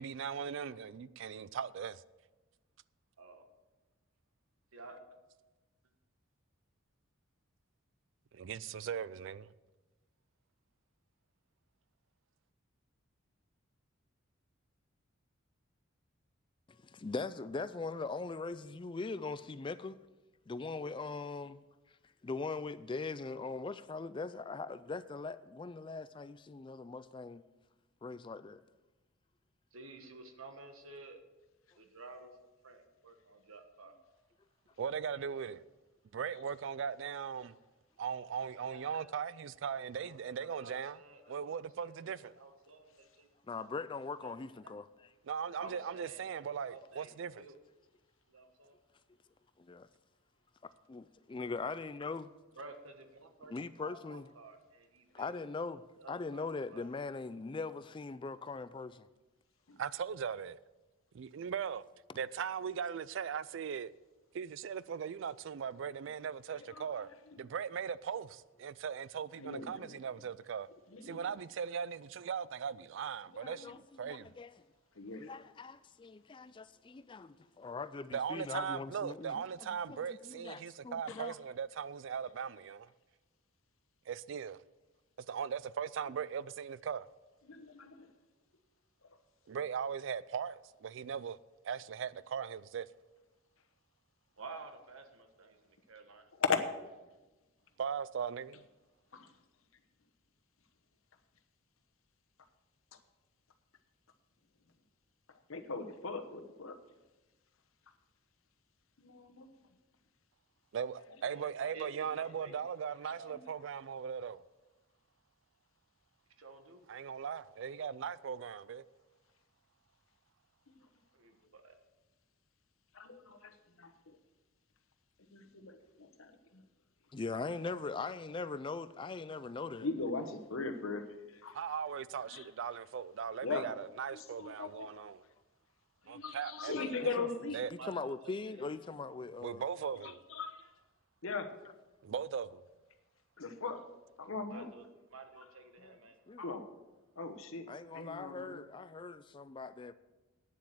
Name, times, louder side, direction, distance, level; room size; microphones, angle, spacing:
voice 1, 0.0-2.0 8.3-9.5 34.8-35.6 36.1-37.5 38.0-41.0 41.3-42.3 45.2-47.4 59.8-60.6 61.1-61.8 62.1-63.9 64.3-67.1 67.4-70.7 71.0-74.3 78.1-82.9 84.1-84.6 85.3-87.1 89.5-91.4 91.6-92.9 97.8-98.6 110.7-114.4 116.9-118.9 131.5-135.2 136.1-137.1 137.5-137.7 139.4-140.2 142.0-142.6, right 7 dB, 60° right, 0.3 m, -39 dB
voice 2, 16.7-20.0 20.5-21.6 22.2-27.4 28.0-28.6 43.5-45.1 49.6-49.9 50.6-52.3 53.5-54.3 55.1-55.8 56.1-59.1 73.4-74.5 75.1-80.0 80.2-81.3 127.1-129.9 137.2-137.3 137.7-139.6 145.8-145.9 146.3-146.4 147.7-149.9, left 4 dB, 25° left, 0.3 m, -41 dB
voice 3, 29.7-31.2 31.7-32.3 32.6-33.9 38.6-39.1 40.0-43.3 44.2-44.4 44.6-44.7 45.6-47.6 48.3-48.8 52.5-55.4 56.0-56.9 94.4-96.3 111.2-112.8 113.1-113.3 116.4-116.8 121.1-121.7 137.0-137.4 137.8-138.7 144.5-144.8 145.1-146.2, right 3 dB, 80° right, 1.4 m, -52 dB
voice 4, 69.4-70.0 70.9-71.2 73.3-73.7 75.0-75.3 81.1-81.2 87.5-88.1 96.5-96.6 99.1-99.3 105.5-106.7 109.0-109.5 113.3-113.4 122.9-123.5 123.8-123.9 125.3-126.6 129.8-131.1 131.4-131.5 132.3-132.4 133.4-133.7 134.1-134.9 136.1-137.6 140.3-140.6 141.2-141.5 143.4-143.8 144.2-144.7 146.4-146.6 147.2-147.7 147.9-148.6, left 4 dB, 75° left, 1.1 m, -39 dB
9.3 x 7.4 x 7.7 m
head